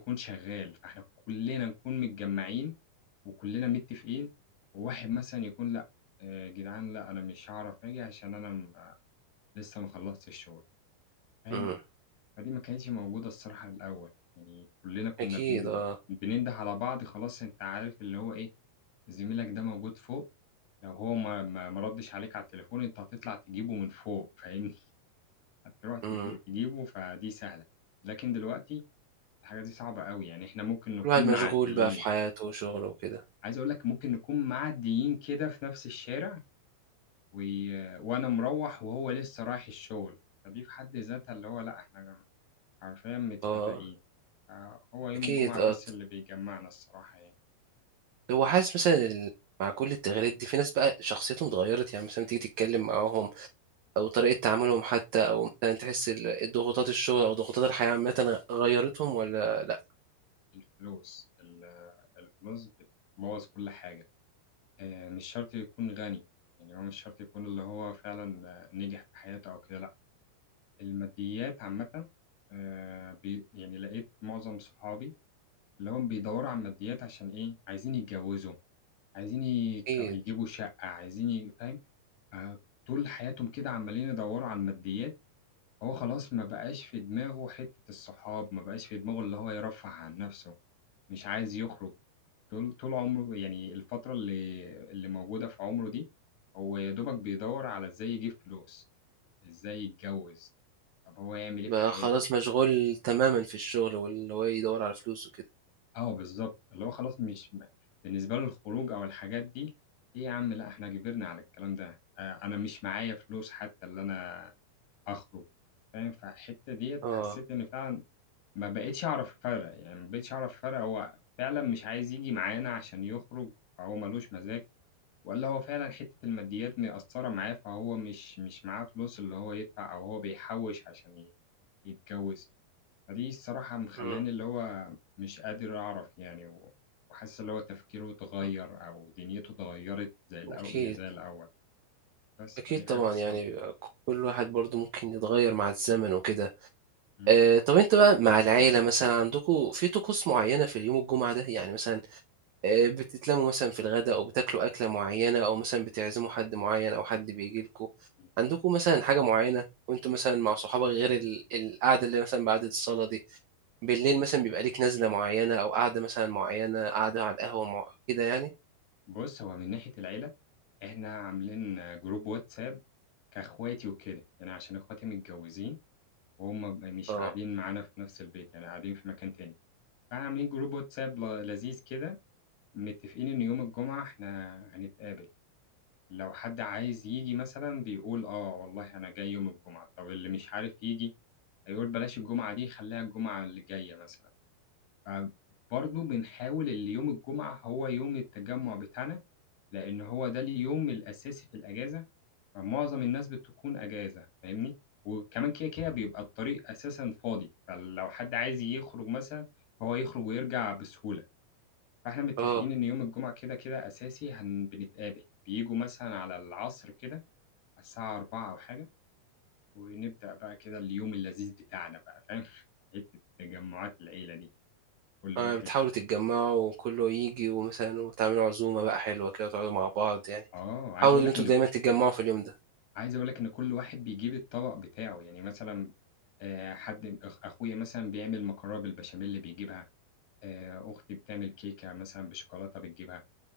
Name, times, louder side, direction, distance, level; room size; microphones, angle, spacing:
voice 1, 0.0-2.7 3.3-4.3 4.7-5.8 6.2-8.9 9.6-10.6 11.4-11.7 12.4-14.1 14.4-15.7 16.2-18.5 19.1-20.2 20.8-24.8 25.8-27.6 28.0-28.8 29.4-32.0 33.4-36.4 37.3-40.2 40.4-42.2 42.8-44.0 44.5-47.3 60.5-62.7 63.2-64.0 64.8-66.2 66.6-69.9 70.8-72.1 72.5-75.1 75.8-78.5 79.1-81.8 82.3-82.6 82.9-85.1 85.8-90.5 91.1-91.9 92.5-96.1 96.5-98.8 99.4-100.5 101.1-102.2 105.9-107.7 108.0-109.7 110.1-114.5 115.1-115.4 115.9-118.0 118.6-121.1 121.4-123.5 123.8-124.6 125.2-131.3 131.8-132.5 133.1-136.7 137.1-141.5 142.4-143.4 147.2-147.3 158.2-158.3 169.1-170.3 170.8-172.8 173.3-175.8 176.4-179.5 180.1-182.2 182.7-185.3 186.1-191.1 191.7-194.2 195.1-195.3 195.7-199.2 199.7-202.0 202.5-203.4 203.6-204.7 205.1-209.4 209.8-211.2 212.0-215.1 215.5-217.2 217.8-218.9 219.8-222.6 222.9-223.0 223.4-224.5 225.2-225.7 230.5-231.5 233.0-235.9 236.4-239.8 240.4-243.2, left 8 dB, 85° left, 3.3 m, -36 dB
voice 2, 15.3-16.0 26.0-26.3 31.0-33.2 43.4-43.8 45.2-45.7 48.3-49.3 49.6-53.5 54.0-59.8 79.9-80.2 101.7-105.3 117.0-117.3 134.0-134.2 140.5-141.0 142.6-143.7 144.1-146.5 147.3-152.2 152.6-157.9 158.4-163.4 163.8-168.5 177.1-177.3 212.4-212.6 225.4-230.4 231.0-232.5, right 7 dB, 80° right, 1.7 m, -28 dB
9.2 x 4.0 x 3.4 m
omnidirectional pair, 4.5 m